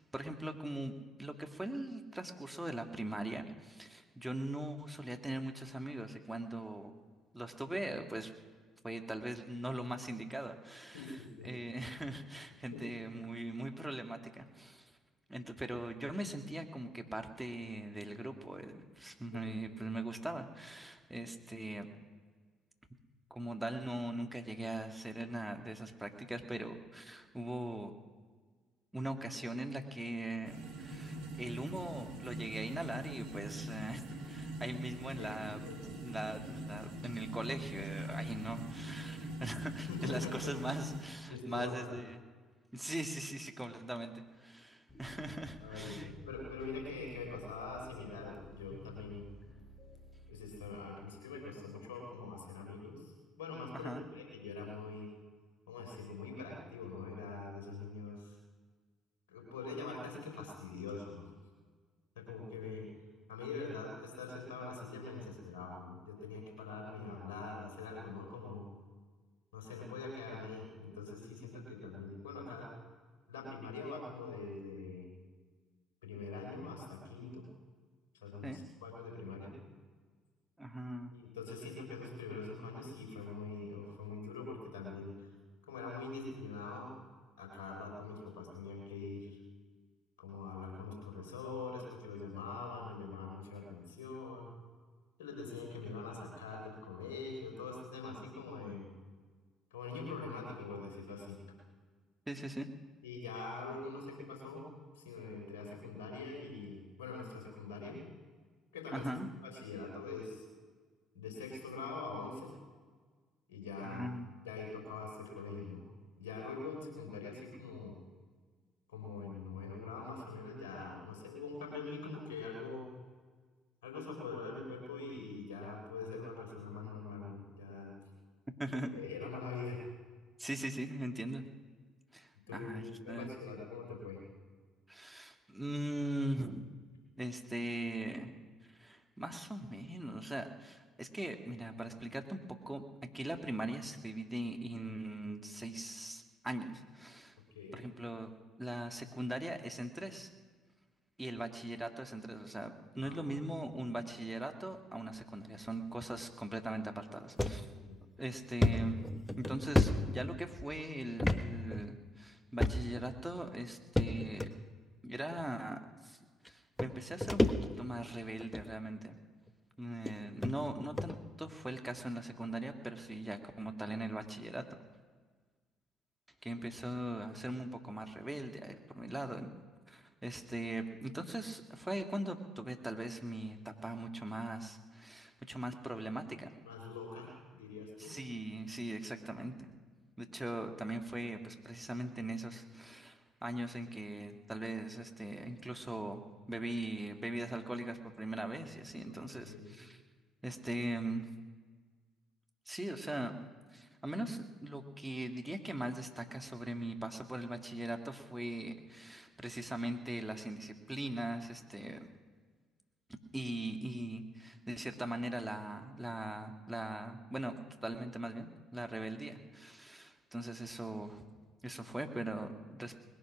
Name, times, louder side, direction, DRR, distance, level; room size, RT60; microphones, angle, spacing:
voice 1, 0.1-0.9 1.2-6.9 7.3-8.3 8.8-14.9 15.3-21.9 23.3-27.9 28.9-35.6 36.0-42.2 42.7-46.1 53.8-54.0 78.4-78.6 80.6-81.1 102.3-102.7 108.9-109.3 113.8-114.3 128.6-128.9 130.4-131.5 132.1-133.3 134.9-136.7 137.2-138.3 138.7-142.8 143.1-147.4 147.7-148.3 148.6-150.3 151.2-157.7 158.2-159.0 159.4-164.5 165.0-166.2 166.5-167.4 167.8-169.1 169.8-174.7 176.4-179.5 179.9-186.5 188.0-189.7 190.2-196.2 196.5-200.0 200.4-201.3 202.7-203.3 203.7-212.1 213.3-221.2 221.6-222.9, right 1 dB, 10° right, 4 dB, 2.1 m, -41 dB
voice 2, 10.9-11.5 12.7-12.8 19.3-19.8 35.2-35.9 39.9-40.5 41.3-42.0 45.6-49.2 50.3-53.1 53.4-55.1 55.7-58.4 59.3-61.2 62.2-62.9 63.3-68.6 69.5-72.7 73.3-75.1 76.0-77.5 78.2-79.5 81.1-85.3 85.7-86.9 87.4-89.4 90.2-94.5 95.2-98.9 99.7-101.4 103.0-104.6 105.0-108.0 108.7-109.1 109.4-110.4 111.1-112.5 113.5-114.1 114.4-115.8 116.1-117.9 118.9-122.9 123.8-128.0 128.9-129.8 132.5-134.2 147.5-147.8 153.0-153.8 157.6-158.0 186.6-188.2 199.0-199.2 199.4-199.8, left 4 dB, 80° left, 1 dB, 3.8 m, -44 dB
sound 1, 30.4-41.0, right 1 dB, 70° right, 2.7 m, -43 dB
sound 2, 44.9-50.7, left 1 dB, 25° left, 5.3 m, -54 dB
sound 3, 157.4-157.6 158.0-158.1 158.6-160.7 161.2-161.4 161.7-161.8 162.6-163.1 164.0-164.5 165.4-165.5 166.5-166.6 166.8-168.0 168.4-168.7 169.5-169.6 170.1-170.2 170.4-170.5 171.0-171.2, left 2 dB, 10° left, 1.2 m, -31 dB
20.5 x 9.8 x 6.3 m, 1.5 s
hypercardioid pair, 55°, 0 cm